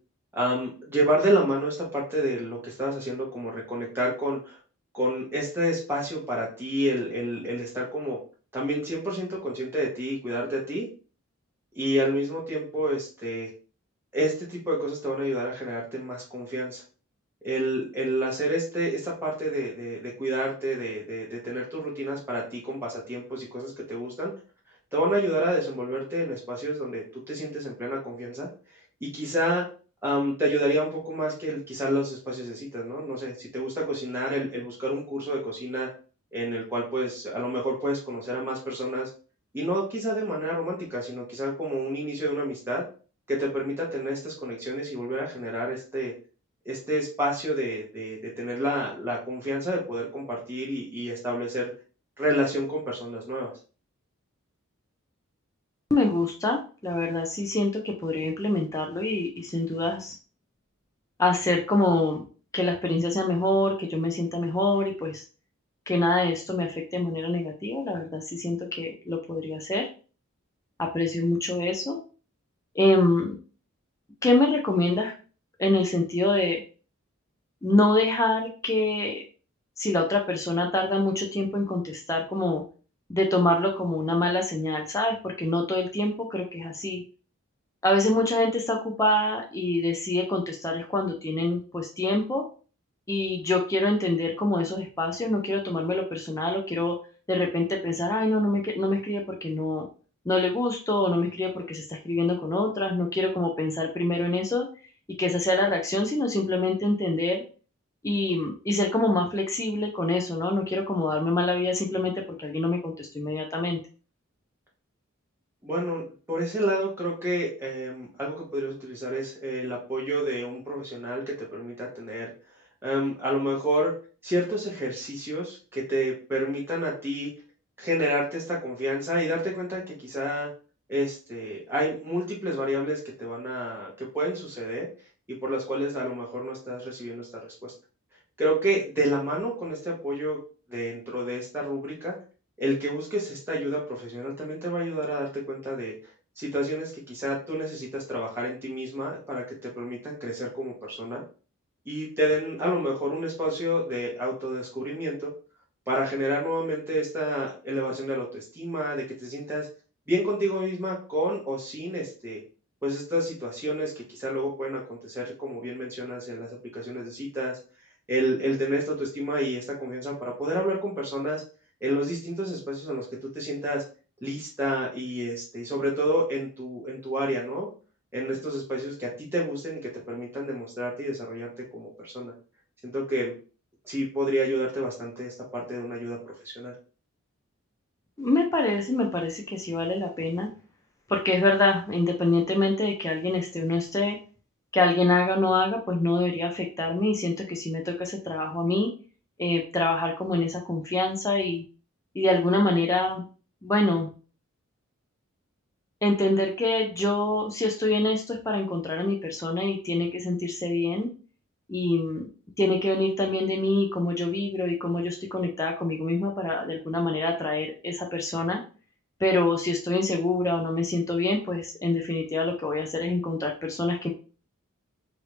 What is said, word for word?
Am, llevar de la mano esta parte de lo que estabas haciendo, como reconectar con con este espacio para ti, el el el estar como también cien por ciento consciente de ti y cuidarte a ti, y al mismo tiempo, este, este tipo de cosas te van a ayudar a generarte más confianza. El el hacer este esta parte de de de cuidarte, de de de tener tus rutinas para ti con pasatiempos y cosas que te gustan, te van a ayudar a desenvolverte en espacios donde tú te sientes en plena confianza y quizá, am, te ayudaría un poco más que el quizá los espacios de citas, ¿no? No sé, si te gusta cocinar, el el buscar un curso de cocina en el cual, pues, a lo mejor puedes conocer a más personas, y no quizá de manera romántica, sino quizá como un inicio de una amistad que te permita tener estas conexiones y volver a generar este este espacio de de de tener la la confianza de poder compartir y y establecer relación con personas nuevas. Me gusta, la verdad sí siento que podría implementarlo y, y sin dudas hacer como que la experiencia sea mejor, que yo me sienta mejor y pues que nada de esto me afecte de manera negativa. La verdad sí siento que lo podría hacer. Aprecio mucho eso. Em, ¿Qué me recomiendas en el sentido de no dejar que si la otra persona tarda mucho tiempo en contestar, como de tomarlo como una mala señal, ¿sabes? Porque no todo el tiempo creo que es así. A veces mucha gente está ocupada y decide contestar es cuando tienen pues tiempo y yo quiero entender como esos espacios, no quiero tomármelo personal o quiero de repente pensar, ay, no, no me, que- no me escribe porque no, no le gusto o no me escribe porque se está escribiendo con otras, no quiero como pensar primero en eso y que esa sea la reacción, sino simplemente entender y, y ser como más flexible con eso, ¿no? No quiero como darme mala vida simplemente porque alguien no me contestó inmediatamente. Bueno, por ese lado creo que, em, algo que podrías utilizar es el apoyo de un profesional que te permita tener, em, a lo mejor ciertos ejercicios que te permitan a ti generarte esta confianza y darte cuenta que quizá, este, hay múltiples variables que te van a que pueden suceder y por las cuales a lo mejor no estás recibiendo esta respuesta. Creo que de la mano con este apoyo dentro de esta rúbrica, el que busques esta ayuda profesional también te va a ayudar a darte cuenta de situaciones que quizá tú necesitas trabajar en ti misma para que te permitan crecer como persona y te den a lo mejor un espacio de autodescubrimiento para generar nuevamente esta elevación de la autoestima, de que te sientas bien contigo misma con o sin este, pues estas situaciones que quizá luego pueden acontecer, como bien mencionas en las aplicaciones de citas, el, el tener esta autoestima y esta confianza para poder hablar con personas en los distintos espacios en los que tú te sientas lista y este, y sobre todo en tu, en tu área, ¿no? En estos espacios que a ti te gusten y que te permitan demostrarte y desarrollarte como persona. Siento que sí podría ayudarte bastante esta parte de una ayuda profesional. Me parece, me parece que sí vale la pena, porque es verdad, independientemente de que alguien esté o no esté, que alguien haga o no haga, pues no debería afectarme y siento que sí me toca ese trabajo a mí, eh, trabajar como en esa confianza y, y de alguna manera, bueno, entender que yo si estoy en esto es para encontrar a mi persona y tiene que sentirse bien y mm, tiene que venir también de mí, cómo yo vibro y cómo yo estoy conectada conmigo misma para de alguna manera atraer esa persona. Pero si estoy insegura o no me siento bien, pues en definitiva lo que voy a hacer es encontrar personas que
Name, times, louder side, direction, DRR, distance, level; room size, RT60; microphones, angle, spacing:
voice 1, 0.3-4.6 4.9-8.2 8.5-10.9 11.7-13.5 14.1-16.8 17.4-24.3 24.9-28.5 29.0-29.7 30.0-35.9 36.3-39.1 39.5-42.8 43.3-46.1 46.6-51.7 52.2-53.5 115.6-116.0 116.3-122.3 122.8-123.9 124.2-127.3 127.8-130.5 130.9-134.9 135.3-137.3 137.6-137.7 138.4-140.4 140.7-142.1 142.6-145.9 146.4-151.2 151.9-155.3 155.9-159.7 160.1-162.4 162.8-167.6 168.1-171.4 171.8-173.0 173.3-173.8 174.2-177.7 178.1-182.3 182.8-183.3 183.8-186.2 186.4-186.7, equal, 10° right, -4 dB, 1.0 m, -29 dB
voice 2, 55.9-60.1 61.2-62.2 62.5-65.2 65.9-69.9 70.8-72.0 72.7-73.3 74.2-75.1 75.6-76.6 77.6-79.2 79.8-82.6 83.1-87.0 87.8-92.4 93.1-97.0 97.3-99.9 100.3-104.7 105.2-107.4 108.0-112.1 112.4-113.8 188.2-190.5 191.1-194.2 194.7-198.9 199.4-201.6 202.1-203.2 203.6-204.1 206.0-211.1 211.7-212.3 212.6-218.6 219.2-224.1, left 2 dB, 15° left, 1 dB, 0.4 m, -25 dB
3.2 x 2.6 x 3.1 m, 0.37 s
head